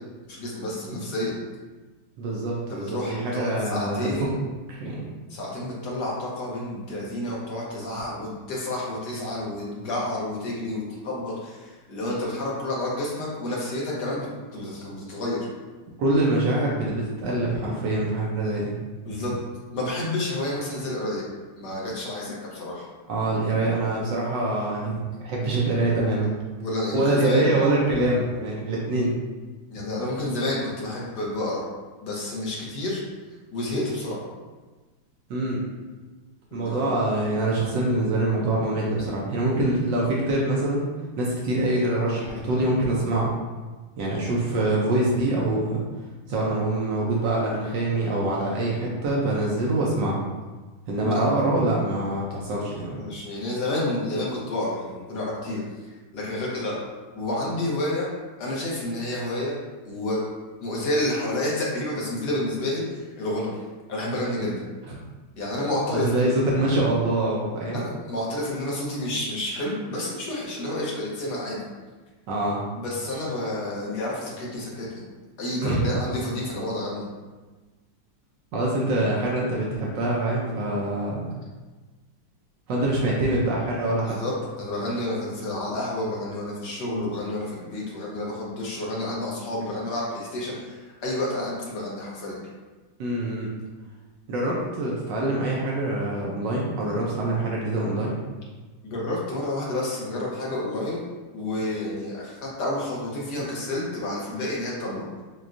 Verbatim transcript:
مش جسم بس، نفسيا. بالظبط انت بالظبط، دي بتروح تقعد حاجة ساعتين، ساعتين بتطلع طاقة بنت لذينة، وتقعد تزعق وتفرح وتزعل وتجعر وتجري وتخبط. اللي هو انت بتحرك كل عضلات جسمك، ونفسيتك كمان بت- بت- بتتغير. كل المشاعر بت- بتتقلب حرفيا في حاجة زي دي. بالظبط. ما بحبش هواية مثلا زي القراية، ما جاتش معايا سكة بصراحة. اه القراية أنا بصراحة يعني مبحبش القراية تماما، ولا ولا يعني القراية زمان. ولا الكلام يعني الاتنين. يعني أنا ممكن زمان كنت بحب بقرا، بس مش كتير، وزهقت بسرعة. امم الموضوع يعني أنا شخصيا بالنسبة لي الموضوع ممل بصراحة، يعني ممكن لو في كتاب مثلا ناس كتير أي رشحتهولي ممكن أسمعه، يعني أشوف فويس لي أو سواء كان هو موجود بقى على أنغامي أو على أي حتة بنزله وأسمعه، إنما لا، أقرأ لا ما بتحصلش يعني. مش يعني زمان، زمان كنت بقرا، يعني ممكن اقرا كتير، لكن غير كده لا. وعندي هوايه، انا شايف ان هي هوايه ومؤذيه للي حواليا تقريبا، بس مفيده بالنسبه لي. الغنى. انا بحب اغني جدا. يعني انا معترف تلاقي صوتك ما شاء الله فاهم. انا معترف ان انا صوتي مش مش حلو، بس مش وحش، اللي هو قشطه يتسمع عادي. اه بس انا ب... اللي يعرف يسكتني يسكتني. اي تراكات عندي فاضيين، فانا بقعد اغني. خلاص انت حاجة انت بتحبها فاهم ف... فانت مش معتمد بقى حاجة ولا حاجة. بالظبط. انا بغني وانا في... في... على القهوه، وبغني وانا في الشغل، وبغني وانا في البيت، وبغني وانا باخد دش، وبغني وانا قاعد مع اصحابي، بغني وانا بلعب بلاي ستيشن. اي وقت انا قاعد فيه بغني حرفيا. امم جربت تتعلم اي حاجة اونلاين او جربت تتعلم حاجة جديدة اونلاين؟ جربت مره واحده بس نجرب حاجه اونلاين، ويعني خدت اول خطوتين فيها وكسلت، بعد في الباقي لقيت طبلة.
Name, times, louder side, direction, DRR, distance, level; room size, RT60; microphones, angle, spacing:
voice 1, 0.3-1.3 2.7-4.3 5.3-14.3 14.5-15.5 19.0-19.3 19.7-21.2 21.6-22.9 26.6-27.5 29.7-31.7 32.0-33.0 33.5-34.2 36.5-36.9 51.0-51.2 51.5-51.6 52.9-56.8 57.1-58.1 58.4-59.5 59.8-60.3 60.6-63.5 63.9-64.7 65.4-66.1 67.7-71.6 72.7-75.0 75.4-77.1 84.0-92.4 98.8-101.1 101.3-105.0, left 1 dB, 60° left, -4 dB, 1.5 m, -30 dB
voice 2, 2.2-4.3 4.7-5.1 16.0-18.7 23.1-26.3 26.9-29.1 35.3-35.6 36.5-40.9 41.2-43.3 44.0-45.8 46.3-50.2 50.9-53.0 64.9-65.0 65.9-67.8 72.3-72.6 75.6-75.9 78.5-81.3 82.7-84.2 93.0-93.5 94.3-98.1, right 2 dB, 70° right, -4 dB, 1.2 m, -25 dB
5.9 x 2.3 x 2.5 m, 1.3 s
omnidirectional pair, 2.1 m